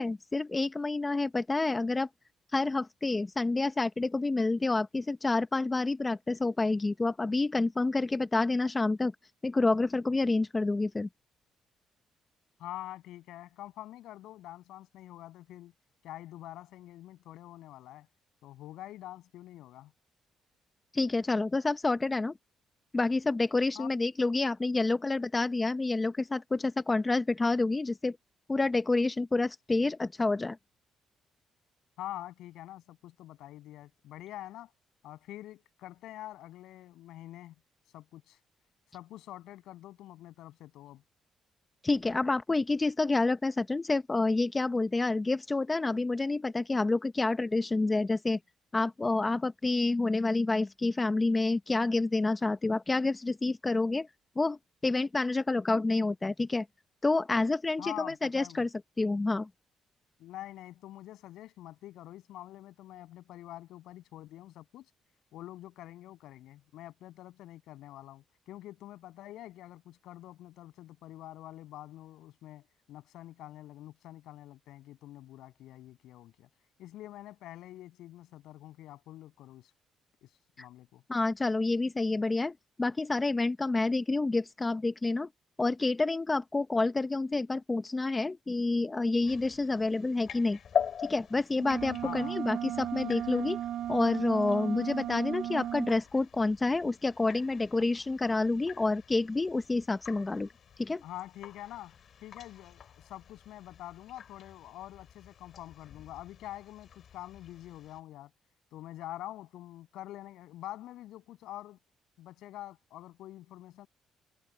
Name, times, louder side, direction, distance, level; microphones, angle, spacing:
voice 1, 0.0-2.1 2.5-9.1 9.4-11.1 20.9-22.3 22.9-28.2 28.5-30.6 41.8-48.4 48.7-54.1 54.4-56.7 57.0-58.7 59.0-59.5 81.1-85.3 85.6-90.6 91.0-93.6 93.9-100.5 100.8-101.0, left 3 dB, 20° left, 0.9 m, -28 dB
voice 2, 12.6-15.7 16.0-18.1 18.4-19.9 23.7-23.9 32.0-34.7 35.0-37.5 37.9-38.4 38.9-41.0 57.8-58.7 60.2-64.9 65.3-76.5 76.8-79.7 80.2-80.3 80.6-81.0 89.2-89.4 92.0-92.4 101.0-102.0 102.2-108.3 108.7-111.8 112.2-113.9, left 14 dB, 85° left, 7.9 m, -46 dB
sound 1, 89.3-108.0, left 8 dB, 60° left, 3.2 m, -43 dB
sound 2, 91.5-96.0, right 12 dB, 75° right, 0.3 m, -36 dB
cardioid pair, 90°, 0 cm